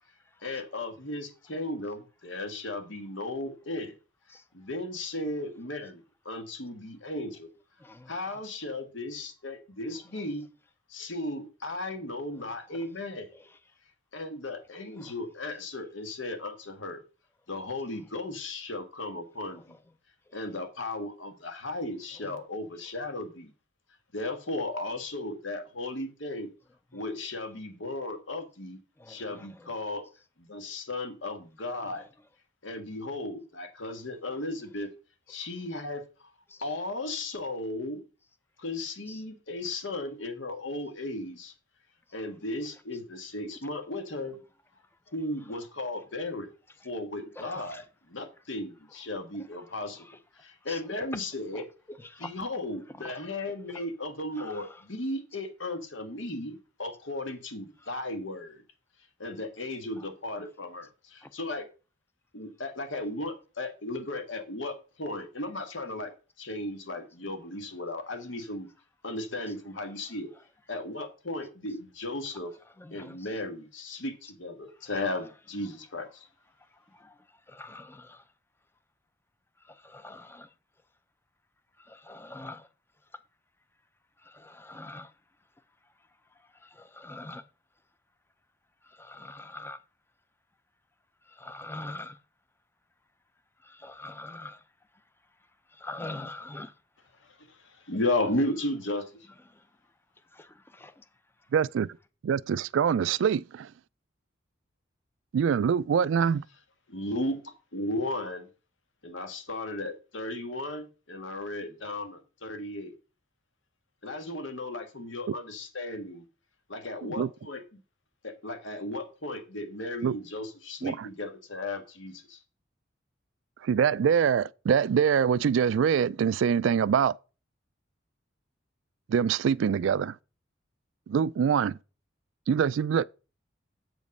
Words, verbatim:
and of his kingdom there shall be no end. Then said Mary unto the angel, how shall this this be, seeing I know not a man? And the angel answered and said unto her, the Holy Ghost shall come upon thee, and the power of the highest shall overshadow thee. Therefore also that holy thing which shall be born of thee shall be called the Son of God. And behold, thy cousin Elizabeth, she hath also conceived a son in her old age, and this is the sixth month with her, who was called barren, for with God nothing shall be impossible. And Mary said, behold, the handmaid of the Lord, be it unto me according to thy word. And the angel departed from her. So like, like at what, at, at what point, and I'm not trying to like change like your beliefs or whatever, I just need some understanding from how you see it. At what point did Joseph and Mary speak together to have Jesus Christ? Yo, mute too, Justice. Justice, Justice going to sleep. You in Luke what now? Luke one, and I started at thirty-one, and I read down to thirty-eight. And I just want to know, like, from your understanding, like, at what Luke. point, at, like, at what point did Mary Luke. and Joseph sleep together to have Jesus? See, that there, that there, what you just read didn't say anything about them sleeping together. Luke one. You look, you look,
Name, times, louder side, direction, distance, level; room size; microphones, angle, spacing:
voice 1, 0.4-3.9 4.5-7.5 8.1-10.5 10.9-13.3 14.1-17.0 17.5-19.7 20.3-23.5 24.1-26.5 26.9-28.8 29.1-30.0 30.5-32.0 32.6-34.9 35.3-36.0 36.6-38.0 38.6-41.5 42.1-44.4 45.1-46.5 46.8-50.0 50.4-51.7 52.2-58.6 59.2-61.7 62.3-66.1 66.4-68.7 69.0-70.3 70.7-72.5 72.9-76.3 97.9-99.0 106.9-108.5 109.0-112.9 114.0-116.2 116.7-117.6 118.2-122.4, left 2 dB, 75° left, 1.6 m, -35 dB
voice 2, 7.8-8.1 13.3-13.6 15.0-15.1 22.2-22.4 26.9-27.1 29.0-29.7 31.7-32.1 36.5-36.6 39.1-39.2 47.4-47.8 50.0-50.2 50.7-50.8 51.5-51.6 52.0-52.3 53.0-53.2 53.7-53.8 54.4-54.8 60.0-60.1 61.2-61.3 72.8-73.3 76.9-77.2 77.5-78.2 79.6-80.5 81.8-82.7 84.2-85.1 86.6-87.4 88.8-89.8 91.3-92.2 93.6-94.6 95.7-96.7 99.5-99.6 100.3-101.0, left 2 dB, 10° left, 0.6 m, -44 dB
voice 3, 101.5-102.0 102.2-103.7 105.3-106.4 117.0-117.3 120.0-120.2 120.8-121.1 123.6-127.1 129.1-130.1 131.1-131.8 132.5-133.0, right 7 dB, 70° right, 0.3 m, -24 dB
8.0 x 5.2 x 5.3 m
head